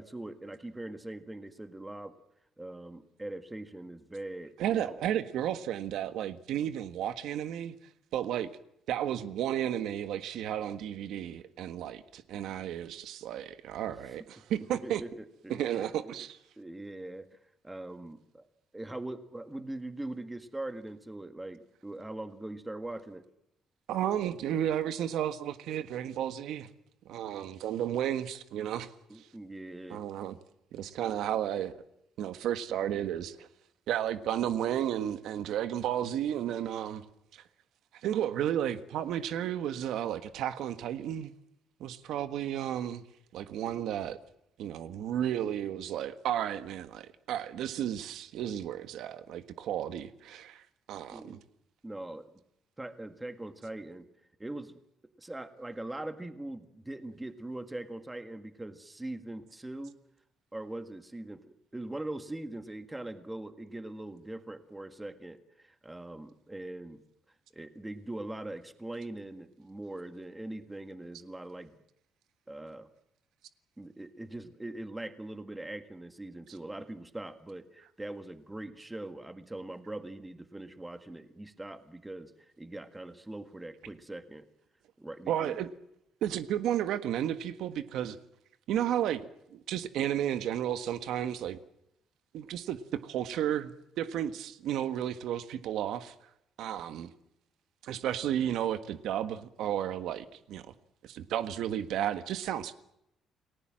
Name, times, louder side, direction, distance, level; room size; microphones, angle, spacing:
voice 1, 0.0-2.1 2.6-5.0 13.3-13.4 13.9-14.4 14.7-16.2 16.6-17.3 17.6-18.5 18.7-23.2 29.1-30.0 51.1-51.4 51.8-52.3 52.8-54.1 54.4-54.8 55.2-59.9 60.5-67.0 67.5-71.8 72.5-72.9 73.8-84.5 85.0-85.6, right 1 dB, 10° right, 1.6 m, -42 dB
voice 2, 4.6-7.7 8.1-8.5 8.9-15.0 15.5-16.4 23.9-26.7 27.0-28.9 29.2-29.3 29.9-30.4 30.7-31.8 32.2-33.5 33.9-37.0 37.3-37.4 38.0-41.3 41.8-43.0 43.3-44.2 44.6-51.4 85.3-85.7 86.2-88.2 88.7-89.3 89.5-91.6 92.3-93.7 94.0-96.1 96.6-97.1 97.8-100.7 101.0-102.7, right 10 dB, 75° right, 1.5 m, -33 dB
29.0 x 19.0 x 7.7 m
cardioid pair, 155°, 0 cm